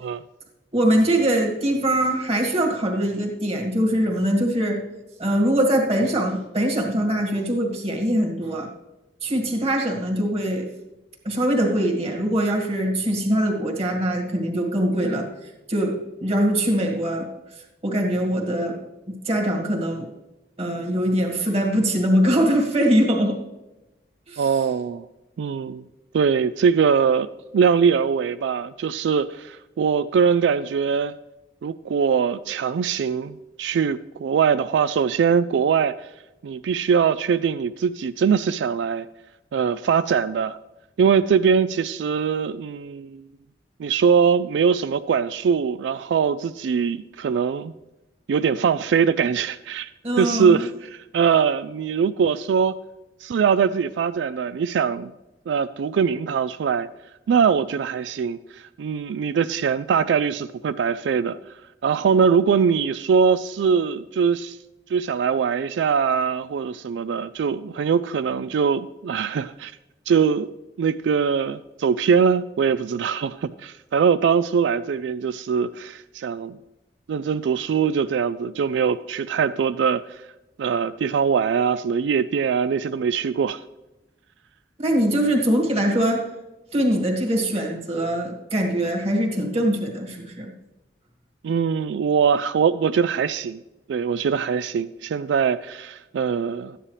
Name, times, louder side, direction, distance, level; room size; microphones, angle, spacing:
voice 1, 0.7-4.8 5.2-8.7 9.2-10.7 11.2-15.3 15.7-17.3 17.8-18.8 19.1-20.1 20.6-23.4 24.3-24.5 50.0-50.6 84.8-86.3 86.7-90.5, right 1 dB, 35° right, 2.0 m, -22 dB
voice 2, 24.4-25.1 25.4-25.8 26.1-27.3 27.5-31.1 31.6-36.1 36.4-39.1 39.5-40.6 41.0-43.2 43.8-47.7 48.3-49.9 50.2-52.8 53.2-55.1 55.5-56.9 57.3-64.6 64.9-69.7 70.1-70.5 70.8-76.6 77.1-80.3 80.6-83.6 91.4-93.6 93.9-96.8, right 6 dB, 85° right, 0.3 m, -22 dB
14.0 x 10.0 x 3.3 m
head